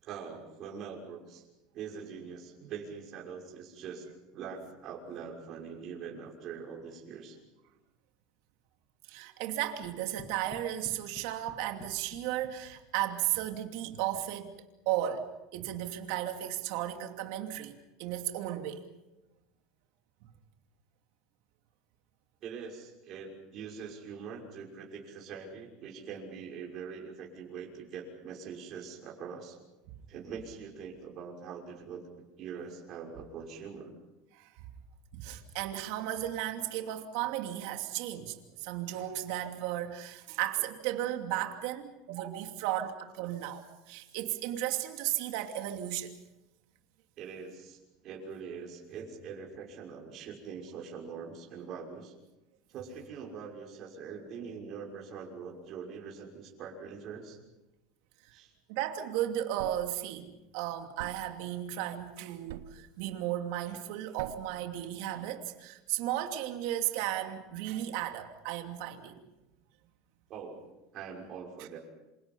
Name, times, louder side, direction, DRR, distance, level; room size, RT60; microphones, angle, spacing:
voice 1, 0.0-1.5 1.7-4.1 4.3-7.4 22.4-29.6 30.1-32.0 32.4-33.9 47.2-52.1 52.7-57.4 58.3-58.5 70.3-70.6 70.9-71.8, right 6 dB, 40° right, -1 dB, 6.1 m, -43 dB
voice 2, 9.1-14.5 14.9-18.8 34.3-34.5 35.1-46.1 58.7-69.1, right 13 dB, 65° right, 5 dB, 2.8 m, -35 dB
Floor Footsteps, 9.8-13.1, left 6 dB, 40° left, 2.1 m, -52 dB
Thump thud, 59.6-60.0 61.0-61.4 62.5-62.9 64.2-64.6, right 12 dB, 85° right, 1.1 m, -45 dB
28.0 x 27.0 x 5.6 m, 1.0 s
supercardioid pair, 145°, 0 cm